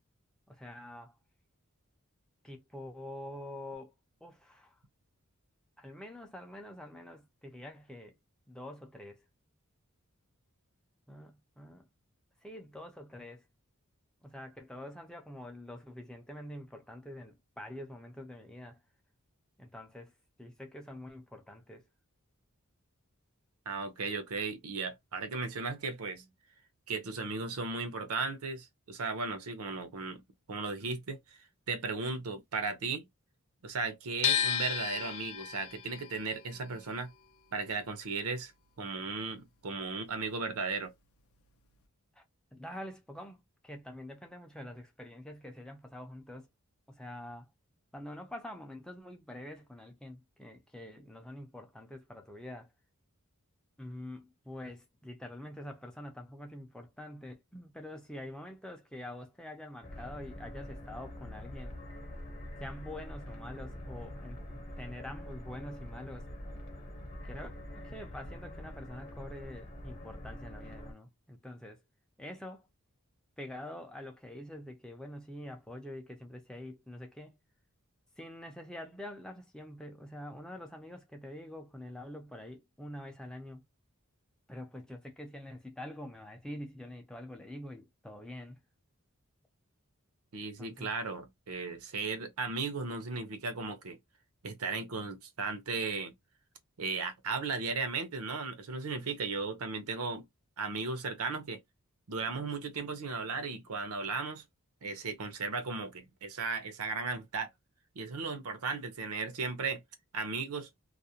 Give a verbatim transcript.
O sea, tipo, uff, al menos, al menos, al menos diría que dos o tres. Ah, ah, sí, dos o tres. O sea, que todos han sido como lo suficientemente importantes en varios momentos de mi vida. Entonces, sí sé que son muy importantes. Ah, ok, ok. Y a- ahora que mencionas que pues que tus amigos son muy importantes, o sea, bueno, sí, como lo, como, como lo dijiste, te pregunto, para ti, o sea, ¿qué es un verdadero amigo? O sea, ¿qué tiene que tener esa persona para que la consideres como un, como un amigo verdadero? Dale, supongo que también depende mucho de las experiencias que se hayan pasado juntos. O sea, cuando uno pasa momentos muy breves con alguien que, que no son importantes para tu vida, mm, pues literalmente esa persona tampoco es importante. Pero si hay momentos que a vos te hayan marcado y hayas estado con alguien, sean buenos o malos, o en tener ambos buenos y malos, creo que va haciendo que una persona cobre importancia en la vida de uno. Entonces, eso pegado a lo que dices de que, bueno, sí, apoyo y que siempre esté ahí, no sé qué, sin necesidad de hablar siempre. O sea, uno de los amigos que te digo, con él hablo por ahí una vez al año, pero pues yo sé que si él necesita algo, me va a decir, y si yo necesito algo, le digo y todo bien. Sí, sí, Entonces, claro. Eh, ser amigos no significa como que estar en constante eh, ha- habla diariamente, ¿no? Eso no significa. Yo también tengo amigos cercanos que duramos mucho tiempo sin hablar y cuando hablamos eh, se conserva como que esa, esa gran amistad. Y eso es lo importante, tener siempre amigos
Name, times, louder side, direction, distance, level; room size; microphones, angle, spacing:
voice 1, 0.5-1.2 2.4-3.9 4.2-4.7 5.8-8.2 8.5-9.2 11.1-11.9 12.4-13.4 14.2-18.8 19.6-20.1 20.4-21.8 42.2-42.3 42.5-46.5 46.9-47.5 47.9-52.7 53.8-61.8 62.6-64.4 64.8-66.3 67.2-71.8 72.2-72.7 73.4-77.4 78.2-83.6 84.5-88.6 90.6-90.9, left 1 dB, 5° left, 0.4 m, -46 dB
voice 2, 23.7-26.2 26.9-30.2 30.5-31.2 31.7-33.1 33.6-37.1 37.5-38.5 38.8-40.9 90.3-94.0 94.4-96.1 96.8-100.2 100.6-101.6 102.1-104.4 104.8-107.5 108.0-109.8 110.1-110.7, right 4 dB, 80° right, 0.7 m, -36 dB
sound 1, 34.2-40.3 40.5-41.8, left 8 dB, 70° left, 0.4 m, -35 dB
sound 2, 59.8-70.9, left 1 dB, 30° left, 0.8 m, -45 dB
2.4 x 2.1 x 2.7 m
head